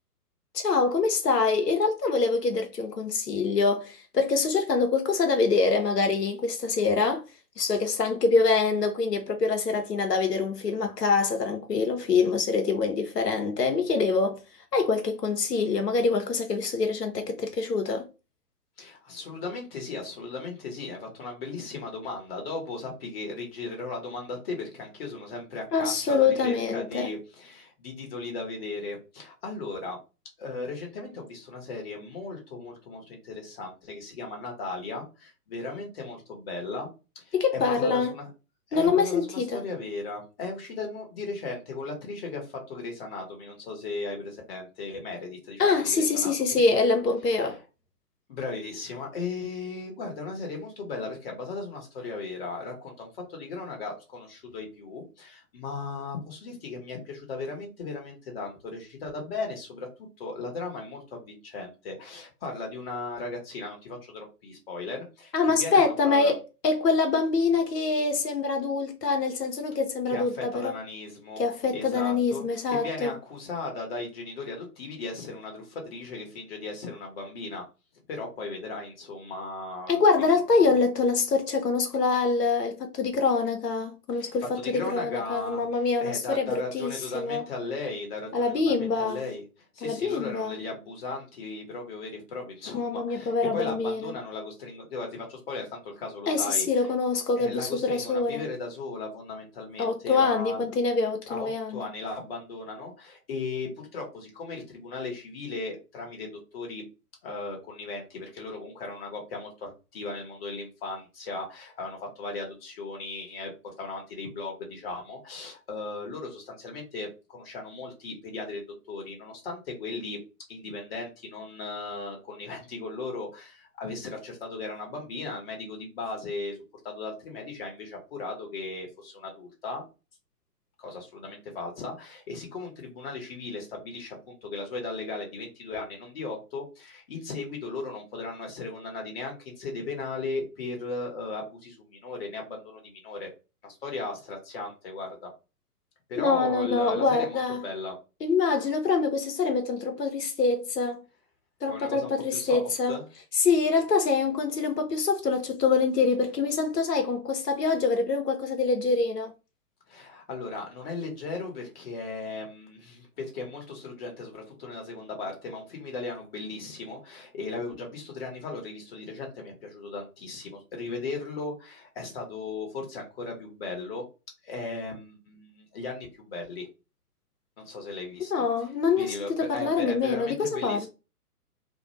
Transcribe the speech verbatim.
Ciao, come stai? In realtà volevo chiederti un consiglio, perché sto cercando qualcosa da vedere, magari questa sera, visto che sta anche piovendo, quindi è proprio la seratina da vedere un film a casa, tranquillo, film, serie ti vu indifferente. Mi chiedevo, hai qualche consiglio, magari qualcosa che hai visto di recente che ti è piaciuto? Assolutamente sì, assolutamente sì, hai fatto una bellissima domanda. Dopo sappi che rigirerò la domanda a te perché anch'io sono sempre a caccia alla ricerca Assolutamente. di, di titoli da vedere. Allora, eh, recentemente ho visto una serie molto molto molto interessante che si chiama Natalia, veramente molto bella. Di che È basata parla? su una, Non è l'ho mai basata su una sentita. storia vera. È uscita mo- di recente con l'attrice che ha fatto Grey's Anatomy, non so se hai presente, Meredith, diciamo, Ah, di sì, Grey's sì, sì, sì, Anatomy. sì, Ellen Pompeo. Bravissima. E guarda, è una serie molto bella perché è basata su una storia vera, racconta un fatto di cronaca sconosciuto ai più, ma posso dirti che mi è piaciuta veramente, veramente tanto, recitata bene e soprattutto la trama è molto avvincente. Parla di una ragazzina, non ti faccio troppi spoiler, Ah, ma che viene aspetta, ma mandata, è, è quella bambina che sembra adulta, nel senso non che sembra che è adulta, affetta da però che è nanismo, affetta da esatto, nanismo, che viene esatto. accusata dai genitori adottivi di essere una truffatrice che finge di essere una bambina. Però poi vedrai, E insomma, guarda, in realtà io ho tutto. letto la storia, cioè conosco la- il, il fatto di cronaca, conosco il Fatto fatto di di cronaca, cronaca, mamma mia, una eh, dà, storia dà ragione bruttissima. totalmente a lei, dà Alla ragione totalmente a bimba, lei. Sì, alla sì, loro erano bimba, degli abusanti proprio veri e propri, mamma insomma, mia, che povera poi la bambina. abbandonano, la costringono, guarda, ti faccio spoiler, tanto il caso lo Eh sì, sai, sì, lo conosco, che ha eh, la vissuto da costringono a sola. vivere da sola A otto fondamentalmente, anni, la, quanti ne aveva? otto a nove otto anni. anni la abbandonano e purtroppo siccome il tribunale civile tramite dottori eh, conniventi, perché loro comunque erano una coppia molto attiva nel mondo dell'infanzia, avevano fatto varie adozioni e portavano avanti dei blog, diciamo, eh, loro sostanzialmente conoscevano molti pediatri e dottori, nonostante quelli indipendenti non eh, conniventi con loro avessero accertato che era una bambina, il medico di base, supportato da altri medici, ha invece appurato che fosse un'adulta, cosa assolutamente falsa, e siccome un tribunale civile stabilisce appunto che la sua età legale è di ventidue anni e non di otto, in seguito loro non potranno essere condannati neanche in sede penale per eh, abusi su minore né abbandono di minore. Una storia straziante, guarda. No, no, Però la, no, la serie è molto guarda, bella. immagino, però a me queste storie mettono troppa tristezza, Vuoi troppa, una cosa un troppa po' più tristezza. soft? Sì, in realtà se hai un consiglio un po' più soft lo accetto volentieri, perché mi sento, sai, con questa pioggia avrei proprio qualcosa di leggerino. Allora, non è leggero perché è, mm, perché è molto struggente, soprattutto nella seconda parte, ma è un film italiano bellissimo e l'avevo già visto tre anni fa, l'ho rivisto di recente e mi è piaciuto tantissimo. Rivederlo è stato forse ancora più bello, è, mm, Gli anni più belli, non so se l'hai visto. No, non ne ho Vedilo, è, sentito be- è parlare be- è nemmeno, di veramente cosa parla? bellissimo.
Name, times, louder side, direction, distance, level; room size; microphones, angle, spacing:
voice 1, 0.5-7.2 7.6-14.4 14.7-18.1 25.7-27.1 37.3-38.1 38.7-39.6 45.6-47.6 65.3-70.8 71.4-73.1 79.9-87.4 88.3-89.2 89.8-90.5 92.7-94.1 96.3-98.4 99.8-101.9 146.2-147.6 148.2-151.0 151.6-153.0 153.3-159.3 178.3-180.9, left 4 dB, 90° left, 0.6 m, -25 dB
voice 2, 18.8-30.0 30.4-38.3 38.7-46.6 48.3-59.9 60.2-66.3 70.1-71.4 71.7-77.6 78.1-80.0 80.3-80.7 84.1-85.6 86.0-96.7 97.4-100.6 101.3-106.8 107.2-113.5 113.8-118.6 118.9-120.2 120.5-129.8 130.8-143.3 143.6-145.3 146.1-147.9 151.7-152.6 152.9-153.0 159.9-174.1 174.4-176.7 177.6-178.5 179.0-180.9, left 3 dB, 40° left, 1.0 m, -37 dB
2.4 x 2.0 x 2.9 m
figure-of-eight pair, 130°, 47 cm